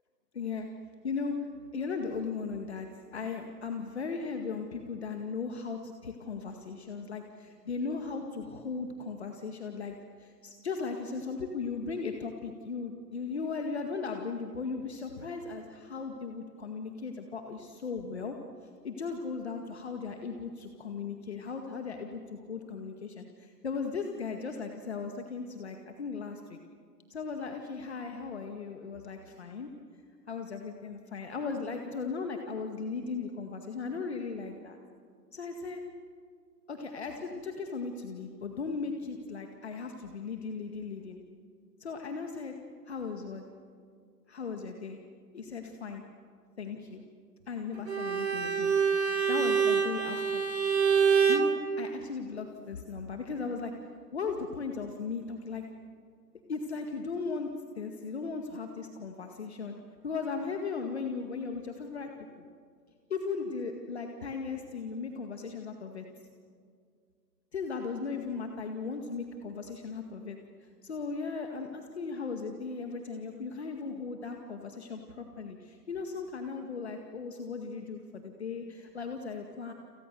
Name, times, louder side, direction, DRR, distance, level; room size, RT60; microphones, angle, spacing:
voice 1, 0.3-0.7 1.0-18.4 18.6-26.6 27.1-29.7 30.3-34.8 35.3-35.8 36.7-41.2 41.8-42.5 42.9-43.4 44.3-45.0 45.3-46.0 46.6-47.0 47.5-48.7 49.3-50.4 51.3-53.7 54.1-55.6 56.5-57.5 57.8-59.8 60.0-62.1 62.4-62.5 63.1-66.0 67.5-79.7, left 4 dB, 40° left, 4 dB, 2.1 m, -37 dB
Bowed string instrument, 47.9-51.6, right 6 dB, 85° right, 3.5 m, -26 dB
29.5 x 28.0 x 6.9 m, 2.1 s
hypercardioid pair, 170°, 49 cm